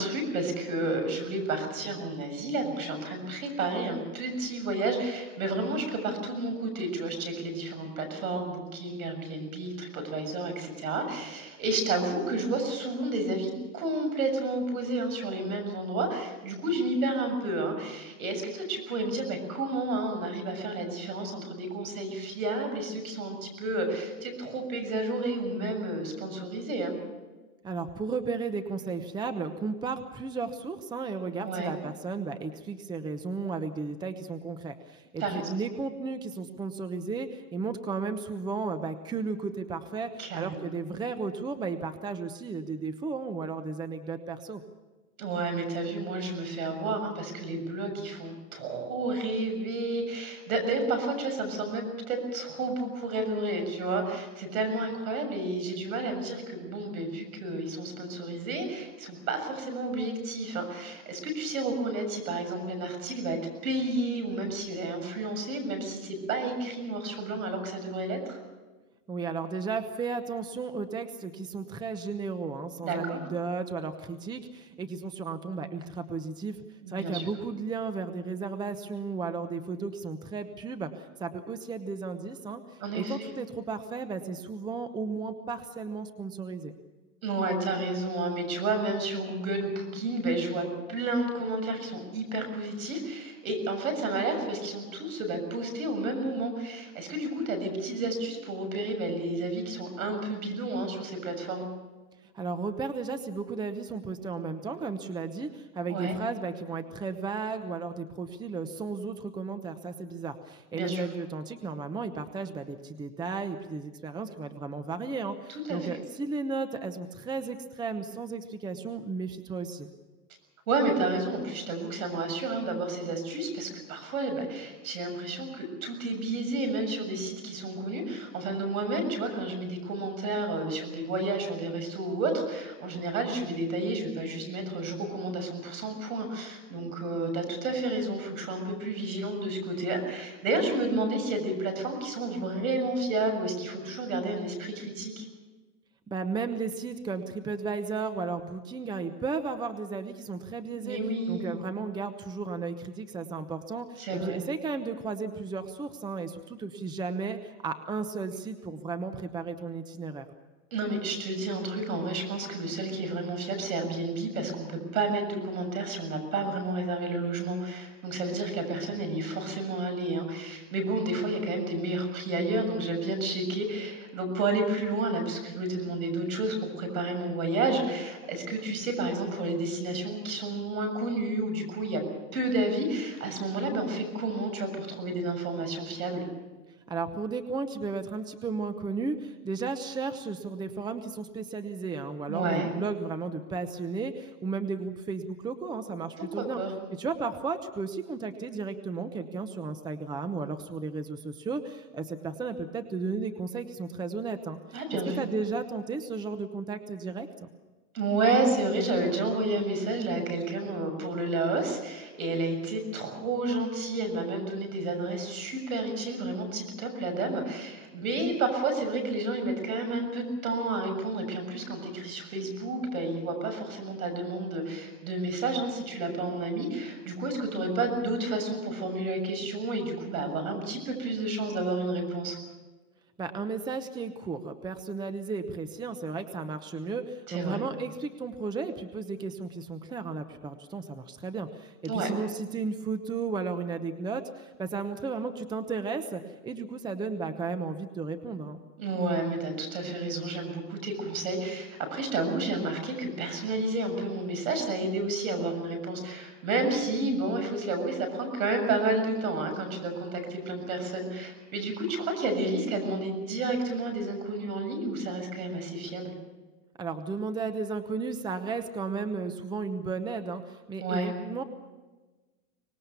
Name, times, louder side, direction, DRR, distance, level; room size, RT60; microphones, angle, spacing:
voice 1, 0.0-27.0 31.4-31.8 35.2-35.5 40.2-40.7 45.2-68.4 72.8-73.2 76.8-77.3 82.8-83.3 87.2-101.7 105.9-106.2 110.7-111.1 115.7-115.8 120.7-145.3 150.7-151.5 154.0-154.4 160.7-182.0 182.3-186.3 192.3-192.7 196.4-196.7 204.7-205.3 207.9-232.4 237.3-237.6 241.8-242.1 248.8-266.1 270.8-271.1, right 2 dB, 75° right, 7 dB, 7.1 m, -31 dB
voice 2, 27.6-44.6 69.1-76.6 76.9-86.7 102.3-119.9 146.1-151.0 151.3-160.3 186.9-196.6 196.9-204.8 205.2-207.5 233.2-248.6 266.8-271.4, right 4 dB, 10° right, 10 dB, 0.9 m, -34 dB
24.5 x 20.0 x 6.9 m, 1.2 s
hypercardioid pair, 140°, 42 cm